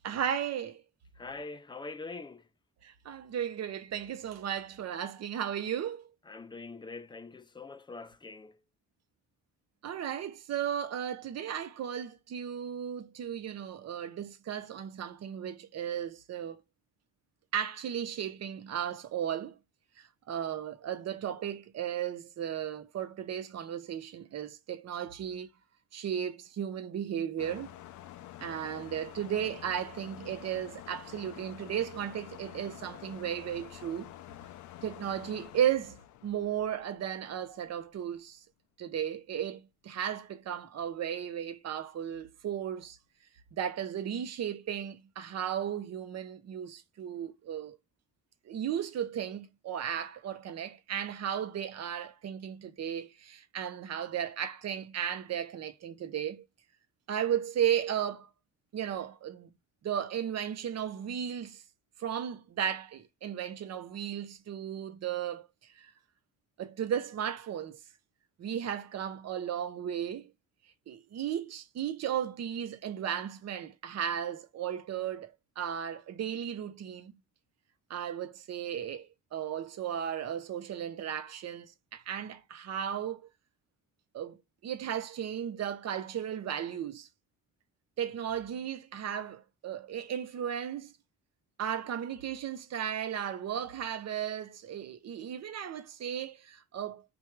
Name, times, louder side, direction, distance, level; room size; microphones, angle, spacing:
voice 1, 0.0-0.8 2.8-6.1 9.8-16.6 17.5-19.6 20.0-25.5 25.9-27.7 28.4-34.1 34.8-38.4 38.8-43.0 43.6-47.8 48.4-56.4 57.1-58.3 58.7-59.5 59.8-61.6 62.0-65.9 66.6-67.8 68.4-70.3 70.9-77.1 77.9-83.2 84.1-87.1 88.0-90.9 91.6-97.0, right 9 dB, 60° right, 0.8 m, -35 dB
voice 2, 1.1-2.5 6.3-8.6, left 3 dB, 15° left, 0.4 m, -44 dB
sound 1, 27.4-37.6, left 13 dB, 75° left, 0.5 m, -48 dB
3.3 x 2.7 x 4.6 m
cardioid pair, 90°, 30 cm